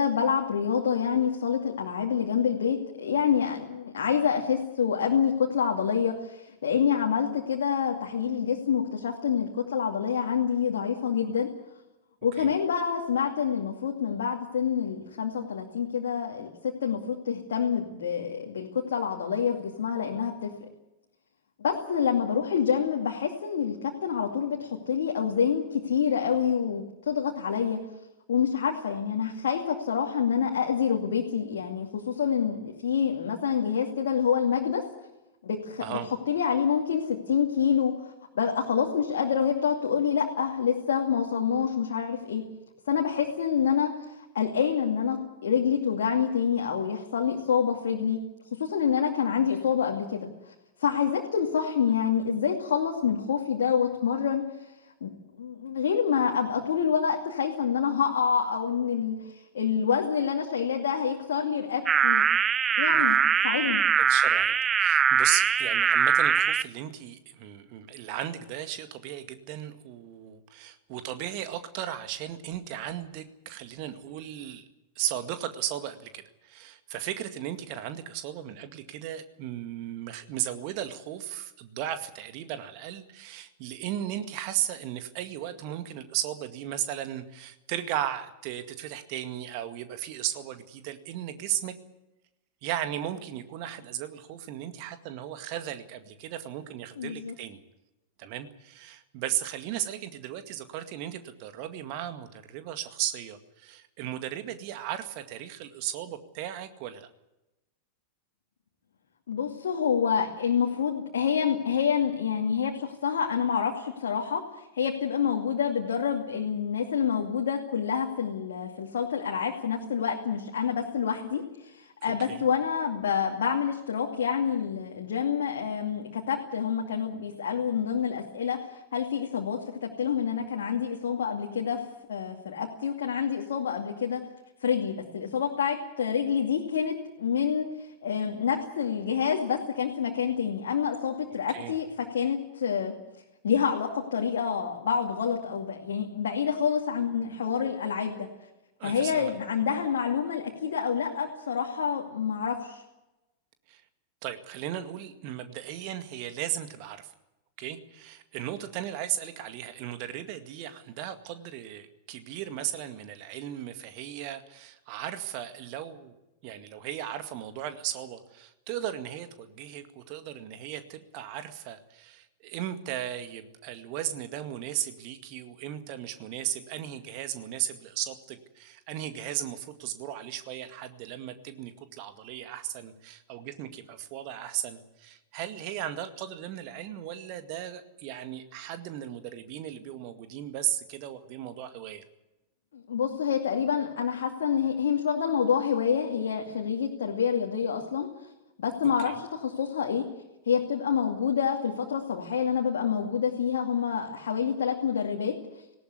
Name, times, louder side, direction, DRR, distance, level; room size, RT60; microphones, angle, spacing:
voice 1, 0.0-11.5 12.2-20.5 21.6-27.8 28.3-34.8 35.4-36.0 36.3-37.9 38.3-42.4 42.9-48.2 48.5-50.5 50.8-54.4 55.0-55.1 55.4-62.3 62.7-63.2 63.4-63.8 97.0-97.3 109.3-114.4 114.7-131.8 132.1-134.2 134.6-137.7 138.0-143.0 143.4-148.3 148.8-152.8 192.7-198.1 198.6-200.0 200.5-205.3, left 7 dB, 65° left, 0 dB, 2.5 m, -27 dB
sound 1, 61.9-66.6, right 7 dB, 20° right, 0.7 m, -22 dB
voice 2, 64.0-74.7 75.0-91.8 92.6-97.6 98.2-107.1 122.1-122.5 141.5-141.7 148.8-149.3 153.7-153.8 154.2-157.1 157.6-166.2 166.4-192.0 199.0-199.2, right 11 dB, 45° right, 9 dB, 2.0 m, -36 dB
19.5 x 17.5 x 9.6 m, 0.96 s
figure-of-eight pair, 90°, 0 cm